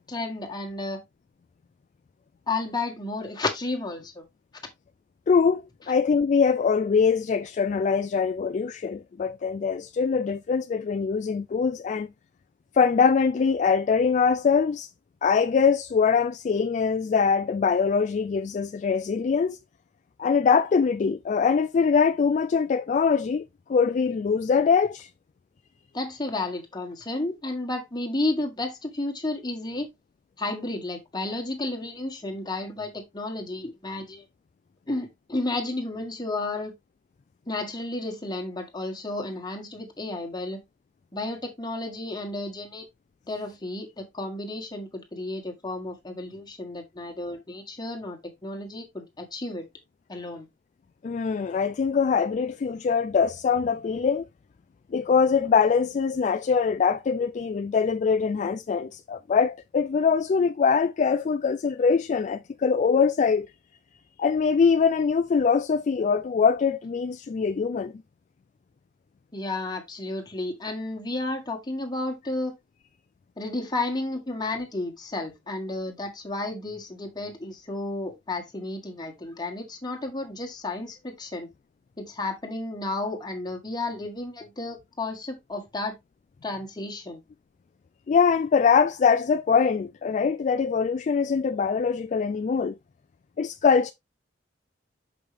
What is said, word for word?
trend and uh, albeit more extreme also. True, I think we have always externalized our evolution, but then there's still a difference between using tools and fundamentally altering ourselves. I guess what I'm saying is that biology gives us resilience and adaptability. Uh, and if we rely too much on technology, could we lose that edge? That's a valid concern, and but maybe the best future is a hybrid, like biological evolution guided by technology. Imagine, imagine humans who are naturally resilient but also enhanced with A I, bio- biotechnology, and uh, gene therapy. The combination could create a form of evolution that neither nature nor technology could achieve it alone. Hmm, I think a hybrid future does sound appealing because it balances natural adaptability with deliberate enhancements. Uh, But it will also require careful consideration, ethical oversight, and maybe even a new philosophy or to what it means to be a human. Yeah, absolutely. And we are talking about uh, redefining humanity itself, and uh, that's why this debate is so fascinating, I think. And it's not about just science fiction, it's happening now, and uh, we are living at the cusp of that transition. Yeah, and perhaps that's the point, right? That evolution isn't a biological anymore. It's cultural.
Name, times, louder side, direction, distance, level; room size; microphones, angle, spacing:
voice 1, 0.1-1.0 2.5-4.2 25.9-29.9 30.4-34.2 34.9-36.7 37.5-40.6 41.1-42.9 43.3-49.6 50.1-50.5 69.3-72.5 73.4-81.5 82.0-85.9 86.4-87.2, left 2 dB, 25° left, 1.6 m, -32 dB
voice 2, 5.3-12.1 12.7-14.9 15.2-19.6 20.2-25.1 51.0-54.3 54.9-63.5 64.2-67.9 88.1-92.8 93.4-93.9, left 5 dB, 40° left, 0.3 m, -23 dB
6.3 x 5.4 x 3.2 m
head